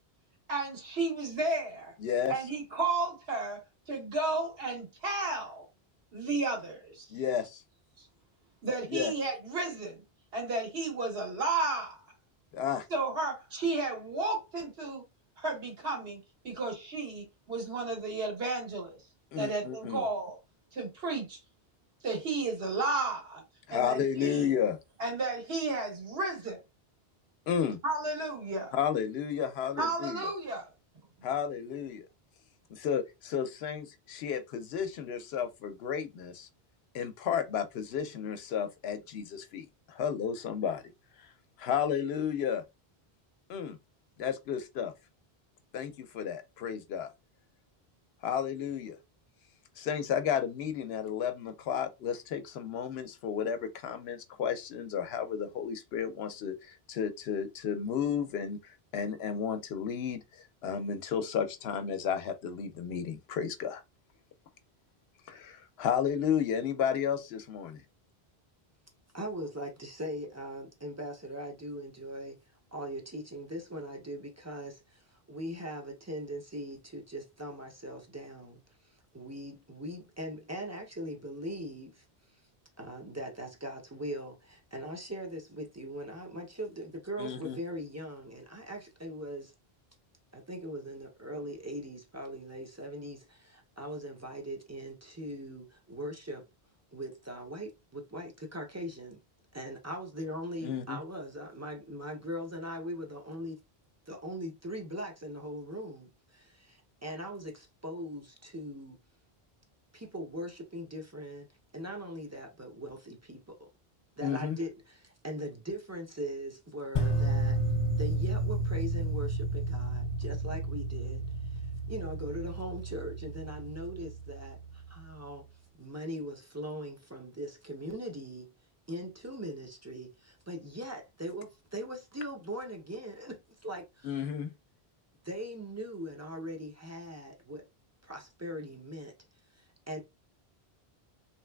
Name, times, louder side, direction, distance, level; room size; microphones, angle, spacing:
voice 1, 0.5-1.9 2.3-3.6 3.9-5.7 6.1-7.0 8.0-8.1 8.6-10.0 10.3-12.0 12.9-15.0 15.4-19.0 19.4-20.4 20.7-21.4 22.0-23.4 23.7-24.5 25.0-26.6 27.8-28.7 29.8-30.7, right 3 dB, 80° right, 1.5 m, -33 dB
voice 2, 2.0-2.3 7.1-7.6 8.9-9.1 12.5-12.9 19.3-20.0 23.7-24.8 27.5-27.8 28.7-30.3 31.2-32.1 32.7-36.5 36.9-40.8 41.6-42.6 43.5-43.8 44.2-44.9 45.7-47.1 48.2-49.0 49.8-60.2 60.6-63.8 65.3-67.8 87.2-87.6 100.6-101.0 114.2-114.6 134.0-134.5, left 8 dB, 80° left, 0.8 m, -32 dB
voice 3, 69.1-72.4 72.7-82.0 82.8-89.5 90.3-96.4 96.9-99.2 99.5-103.6 104.1-109.0 109.9-111.5 111.7-113.6 114.2-117.6 118.0-121.2 121.5-121.6 121.9-125.4 125.7-128.5 128.9-134.2 135.2-137.7 138.0-139.1 139.6-140.0, equal, 25° right, 0.4 m, -40 dB
sound 1, 117.0-125.1, right 1 dB, 50° left, 0.4 m, -32 dB
3.2 x 2.9 x 2.2 m
omnidirectional pair, 1.1 m